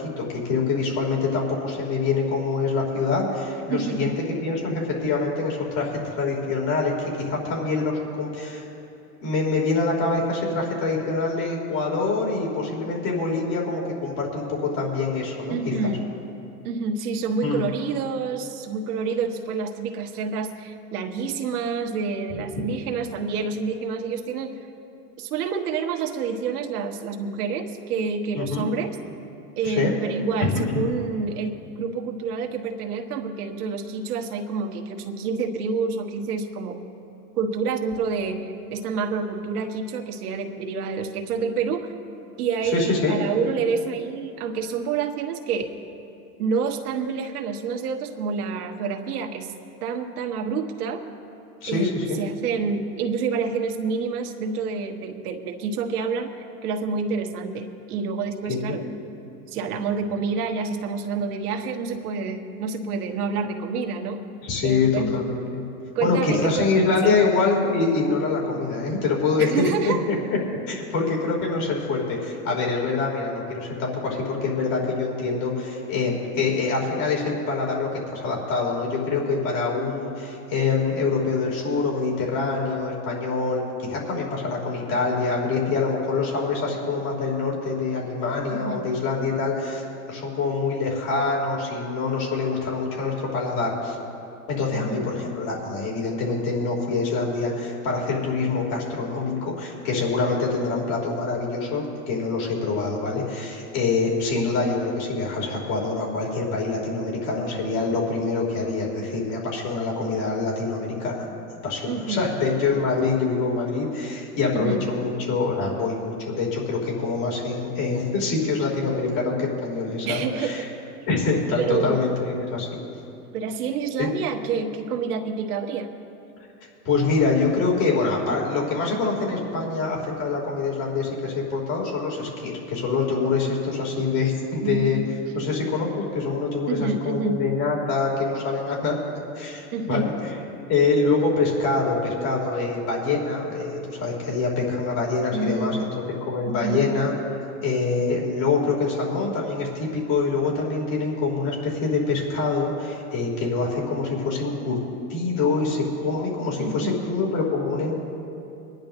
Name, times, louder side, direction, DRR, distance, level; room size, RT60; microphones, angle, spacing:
voice 1, 0.0-8.6 9.2-15.9 17.4-17.7 28.3-28.7 29.6-29.9 30.4-30.8 42.7-43.2 51.6-52.2 58.5-58.8 64.4-65.6 66.0-70.4 70.7-94.0 94.5-111.3 111.6-120.6 121.1-122.7 124.0-124.1 126.9-135.0 135.3-139.0 139.4-140.1 140.7-147.1 147.6-154.8 155.1-157.9, left 4 dB, 55° left, -2 dB, 3.5 m, -25 dB
voice 2, 3.7-4.1 15.5-16.1 16.6-24.6 25.2-28.9 29.6-36.8 37.4-41.9 42.4-45.7 46.4-49.5 49.8-51.0 51.7-56.3 56.6-58.8 59.5-64.2 64.6-65.1 65.9-67.3 69.4-70.0 88.5-88.9 94.7-95.2 111.9-112.3 114.5-115.0 120.0-120.6 121.6-122.0 123.3-125.9 134.6-135.0 135.3-135.5 136.7-137.4 139.7-140.2 145.3-145.9 146.4-146.8 156.6-157.0, right 5 dB, 75° right, 4 dB, 1.5 m, -28 dB
24.0 x 10.5 x 2.9 m, 2.7 s
hypercardioid pair, 115°, 46 cm